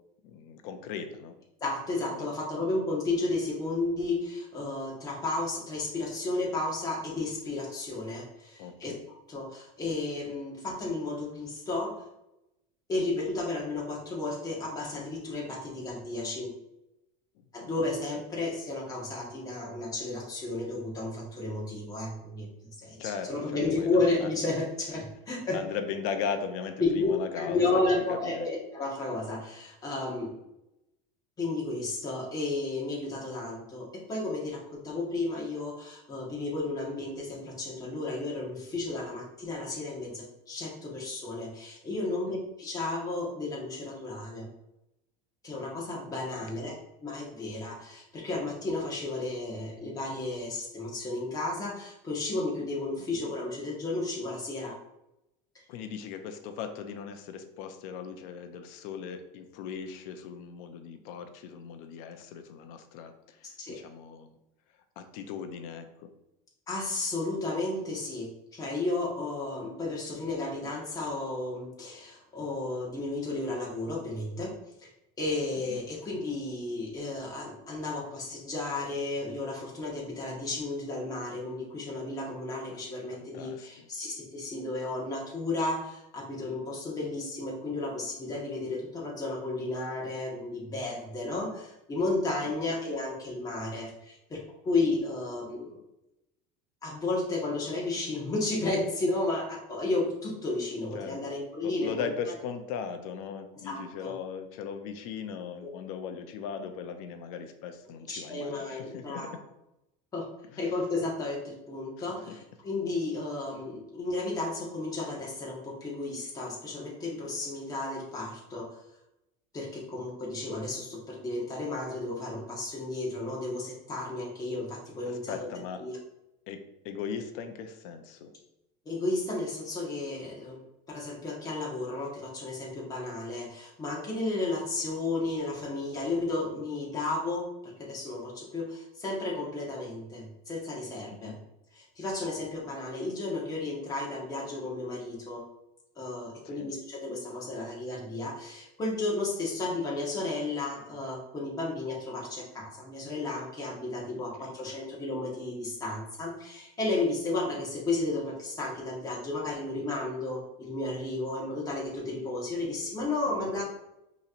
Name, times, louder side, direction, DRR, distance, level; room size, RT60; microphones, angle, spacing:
voice 1, 0.2-1.4 2.0-2.3 8.6-9.0 17.4-17.7 23.0-24.3 25.5-28.5 42.3-42.4 46.2-46.8 55.7-64.3 65.0-66.1 75.7-75.8 82.7-82.8 83.1-83.9 92.4-92.5 100.9-101.2 101.6-109.3 110.5-110.7 112.0-112.3 125.1-125.8 126.5-128.3 141.2-141.4 146.4-146.7 154.2-154.5 163.4-163.5, left 7 dB, 75° left, 7 dB, 0.6 m, -38 dB
voice 2, 1.6-8.9 9.3-12.0 12.9-16.5 17.5-25.6 26.8-27.1 27.3-30.4 31.4-44.5 45.4-54.8 63.6-63.8 66.7-74.5 74.8-74.9 75.2-94.4 94.6-95.8 96.8-102.1 103.6-104.1 105.6-105.7 108.1-109.3 110.1-110.3 110.6-118.8 119.5-125.4 125.8-126.0 128.8-130.6 130.9-137.5 137.8-141.3 141.7-145.4 145.9-163.6, left 2 dB, 20° left, -4 dB, 1.3 m, -33 dB
5.4 x 3.1 x 2.5 m, 0.89 s
cardioid pair, 150°, 18 cm